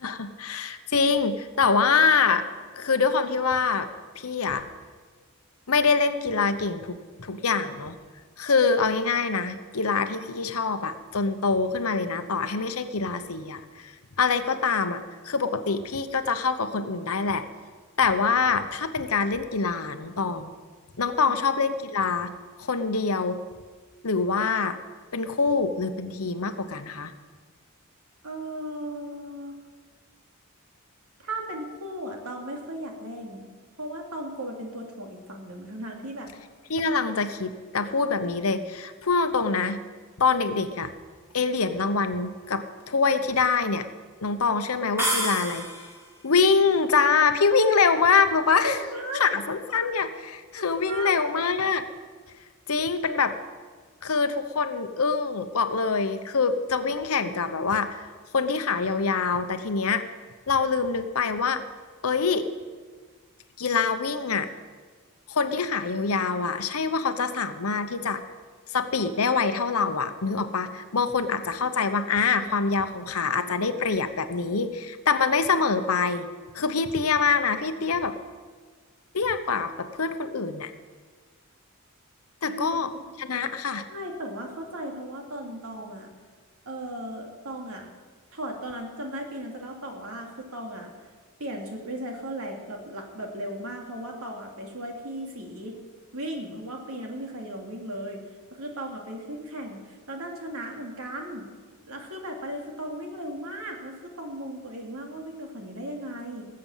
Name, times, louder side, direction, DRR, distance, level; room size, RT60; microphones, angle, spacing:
voice 1, 0.0-2.4 2.7-3.9 4.1-4.7 5.7-8.0 8.4-13.9 14.2-17.5 18.0-20.5 21.0-22.3 22.6-23.4 24.0-24.8 25.1-27.1 36.7-39.8 40.2-40.9 41.3-43.9 44.2-45.7 46.2-48.8 49.2-51.8 52.7-53.4 54.0-58.1 58.3-60.0 60.5-61.6 62.0-62.5 63.6-64.5 65.3-68.2 68.7-76.3 76.5-78.1 79.1-80.7 82.4-82.9 83.2-83.9, left 5 dB, 80° left, 10 dB, 1.0 m, -25 dB
voice 2, 28.2-29.6 31.2-33.5 33.8-36.3 48.6-49.4 50.6-51.1 82.5-83.1 83.9-86.1 86.7-87.8 88.3-90.9 91.4-95.7 96.1-98.2 98.5-101.5 101.9-106.5, right 1 dB, 80° right, 1 dB, 2.8 m, -36 dB
sound 1, 45.0-46.1, right 1 dB, 10° right, 2.7 m, -28 dB
19.0 x 7.8 x 7.4 m, 1.5 s
head